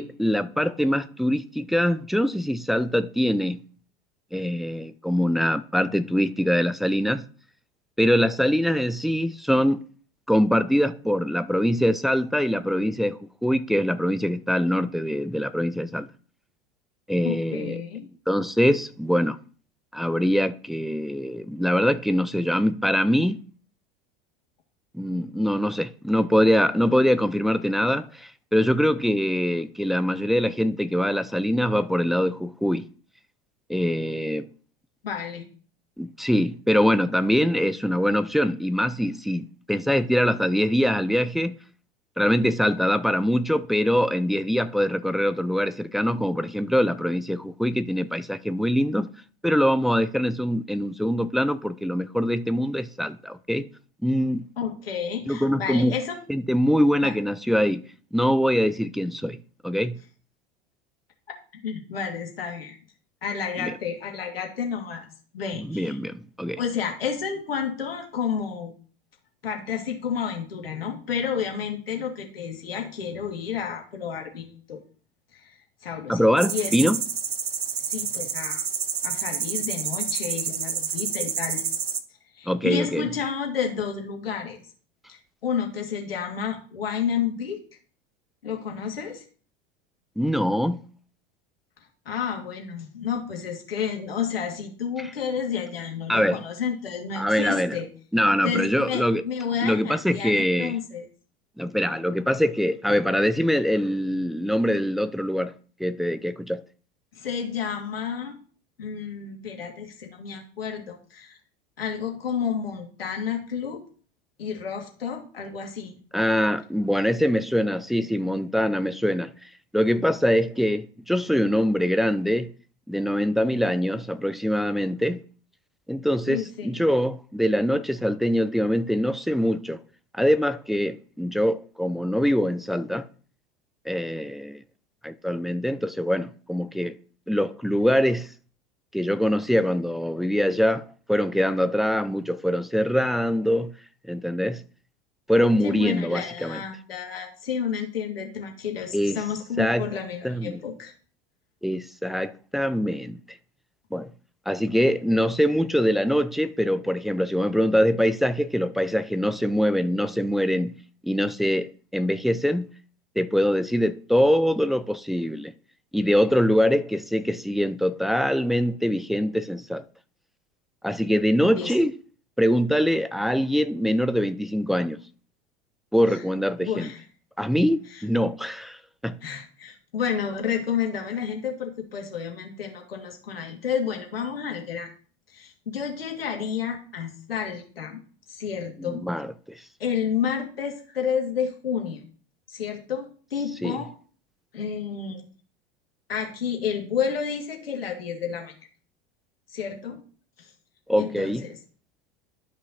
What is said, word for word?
la parte más turística, yo no sé si Salta tiene eh, como una parte turística de las salinas, pero las salinas en sí son compartidas por la provincia de Salta y la provincia de Jujuy, que es la provincia que está al norte de, de la provincia de Salta. Eh, okay. Entonces, bueno, habría que... La verdad que no sé yo, a mí, para mí, no, no sé, no podría, no podría confirmarte nada, pero yo creo que, que la mayoría de la gente que va a las salinas va por el lado de Jujuy. Eh, vale. Sí, pero bueno, también es una buena opción, y más si... si pensás estirar hasta diez días al viaje, realmente Salta da para mucho, pero en diez días podés recorrer otros lugares cercanos, como por ejemplo la provincia de Jujuy, que tiene paisajes muy lindos, pero lo vamos a dejar en un, en un segundo plano porque lo mejor de este mundo es Salta, ¿ok? Mm, ok. Yo conozco vale, mucha eso... gente muy buena que nació ahí. No voy a decir quién soy, ¿ok? Vale, está bien. Halagate, halagate nomás. Ven. Bien, bien, ok. O sea, eso en cuanto a como... parte así como aventura, ¿no? Pero obviamente lo que te decía, quiero ir a probar vinito. ¿Sabes? ¿A probar es, vino? Sí, pues a, a salir de noche y una ropita y tal. Okay, y he okay. escuchado de dos lugares. Uno que se llama Wine and Beak. ¿Lo conoces? No. Ah, bueno. No, pues es que, o sea, si tú que eres de allá no a lo ver. conoces, entonces no a existe. A ver, a ver. No, no, entonces, pero yo, me, lo que, lo que pasa es que... Entonces. No, espera, lo que pasa es que... A ver, para decirme el, el nombre del otro lugar que, te, que escuchaste. Se llama... Mmm, espérate, que no me acuerdo. Algo como Montana Club y Rooftop, algo así. Ah, bueno, ese me suena, sí, sí, Montana me suena. Lo que pasa es que yo soy un hombre grande, de noventa mil años aproximadamente, entonces sí, sí. yo de la noche salteña últimamente no sé mucho. Además que yo, como no vivo en Salta eh, actualmente, entonces bueno, como que los lugares que yo conocía cuando vivía allá fueron quedando atrás, muchos fueron cerrando, ¿entendés? Fueron muriendo, sí, bueno, básicamente. La, la, sí, uno entiende, tranquilo, estamos como por la misma época. Exactamente. Bueno, así que no sé mucho de la noche, pero por ejemplo, si vos me preguntas de paisajes, que los paisajes no se mueven, no se mueren y no se envejecen, te puedo decir de todo lo posible. Y de otros lugares que sé que siguen totalmente vigentes en Salta. Así que de noche, pregúntale a alguien menor de veinticinco años. Puedo recomendarte bueno. gente. A mí, no. Bueno, recomendame a la gente porque pues obviamente no conozco a nadie. Entonces, bueno, vamos al grano. Yo llegaría a Salta, ¿cierto? Martes. El martes tres de junio, ¿cierto? Tipo, sí. eh, aquí el vuelo dice que a las diez de la mañana, ¿cierto? Ok. Entonces,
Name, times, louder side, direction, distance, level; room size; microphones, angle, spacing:
voice 1, 0.0-3.6 4.3-7.2 8.0-9.8 10.3-16.1 17.1-17.8 18.3-19.4 19.9-23.4 24.9-32.9 33.7-34.5 36.0-41.6 42.2-49.1 49.4-53.7 54.0-54.5 55.3-55.9 56.3-57.8 58.1-59.4 59.6-60.0 63.6-63.7 65.6-66.6 76.1-77.0 82.5-83.1 90.2-90.8 96.1-96.4 97.1-97.8 98.1-99.2 99.6-100.8 101.6-105.5 105.8-106.6 116.1-119.3 119.7-122.5 122.9-125.2 125.9-129.8 130.1-133.1 133.9-134.6 135.0-136.9 137.3-138.3 138.9-143.7 144.1-144.6 145.3-146.6 148.9-149.2 149.6-149.9 150.2-150.6 151.6-153.2 153.9-154.1 154.5-160.7 161.0-162.7 163.2-165.5 165.9-169.8 170.8-171.9 172.4-175.0 175.9-176.9 177.4-178.8 179.0-179.2 188.9-189.6 193.6-193.8 200.9-201.5, equal, ahead, 0.3 m, -23 dB
voice 2, 17.2-18.1 35.0-35.5 54.6-56.2 57.0-57.1 61.3-61.4 61.6-62.8 63.2-65.1 65.3-66.0 66.6-68.7 69.4-74.8 75.3-75.5 75.8-76.8 77.8-78.6 79.0-81.6 82.4-84.6 85.1-87.6 88.4-89.2 92.1-97.9 98.4-101.0 107.2-108.4 108.8-111.4 111.8-113.9 114.4-115.9 126.3-126.8 145.6-150.9 171.6-171.7 176.6-177.0 177.9-178.0 179.2-184.9 185.3-188.0 188.3-189.1 189.8-192.0 192.5-193.9 194.5-195.2 196.1-198.5 199.5-200.0 200.4-200.5 201.0-201.6, left 7 dB, 75° left, 2.1 m, -30 dB
sound 1, 76.4-82.0, right 7 dB, 85° right, 0.8 m, -29 dB
12.5 x 5.6 x 2.8 m
figure-of-eight pair, 85°, 30 cm